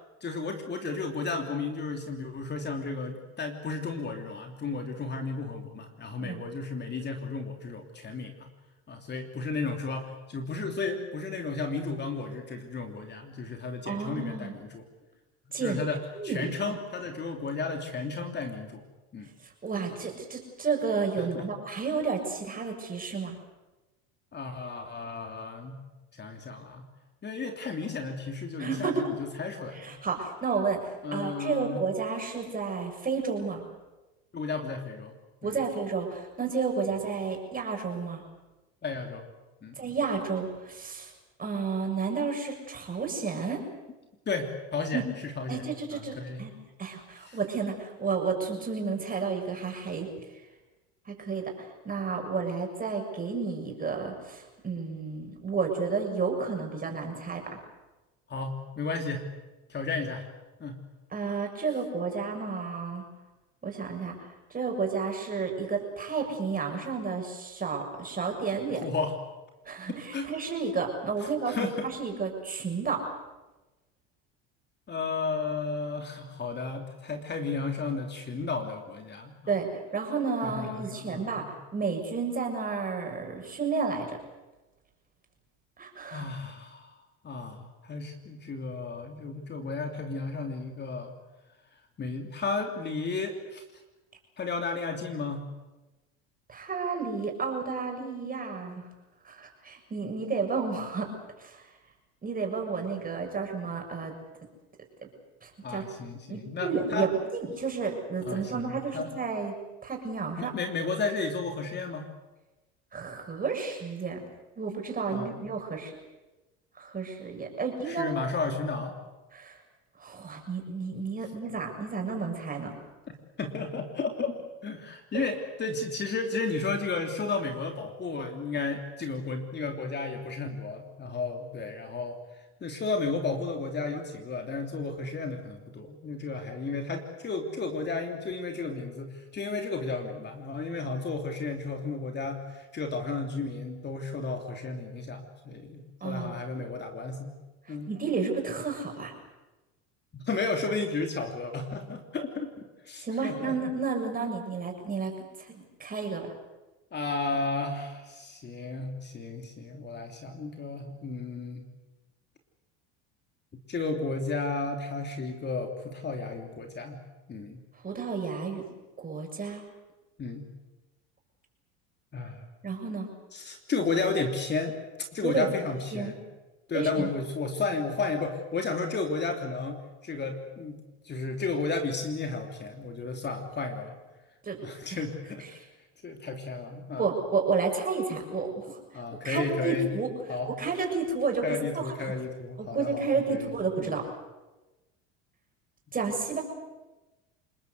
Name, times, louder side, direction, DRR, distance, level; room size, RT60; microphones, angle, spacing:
voice 1, 0.2-8.5 8.9-14.8 15.5-18.8 19.1-19.3 21.2-21.5 24.3-25.8 26.1-26.9 27.2-30.0 31.0-31.8 34.3-35.1 35.4-35.6 38.8-39.2 39.6-39.8 44.3-46.5 47.2-47.4 58.3-59.2 59.7-60.3 60.6-60.8 68.7-69.1 70.1-70.3 71.2-71.9 74.9-79.5 80.4-81.5 86.1-86.9 87.2-91.1 92.0-93.6 94.4-95.4 105.6-107.1 108.2-109.1 110.4-112.1 115.1-115.4 117.9-118.9 123.4-132.2 132.6-147.3 147.7-147.9 150.1-152.5 152.9-153.6 156.9-161.7 163.7-167.0 167.3-167.6 170.2-170.5 172.1-172.4 173.3-174.8 175.1-176.2 176.7-184.0 184.6-185.6 186.0-187.1 188.9-189.9 190.3-190.5 191.4-193.5 193.8-194.0, left 4 dB, 30° left, 5 dB, 3.3 m, -33 dB
voice 2, 13.9-14.6 15.5-15.8 16.1-16.8 19.4-23.4 28.6-29.1 29.7-33.6 35.4-38.2 39.8-41.1 41.4-43.6 44.9-45.0 45.5-46.5 46.8-50.1 51.1-57.6 61.1-63.1 63.6-68.8 69.7-73.1 79.5-81.4 81.7-84.2 85.8-86.3 96.5-98.9 99.2-101.1 101.4-101.7 102.2-104.1 105.4-105.8 106.3-109.6 109.8-110.5 112.9-114.2 114.6-115.9 116.8-118.1 119.3-119.6 120.0-122.7 125.1-125.3 146.0-146.3 147.7-149.1 153.0-156.3 167.8-168.7 169.0-169.6 172.6-173.1 175.2-175.5 175.9-176.1 176.7-177.1 184.4-184.6 184.9-185.0 185.4-185.6 187.0-190.1 190.6-192.1 192.6-194.1 195.9-196.4, right 5 dB, 25° right, 2 dB, 7.0 m, -31 dB
28.0 x 20.5 x 8.1 m, 1.1 s
supercardioid pair, 95°, 33 cm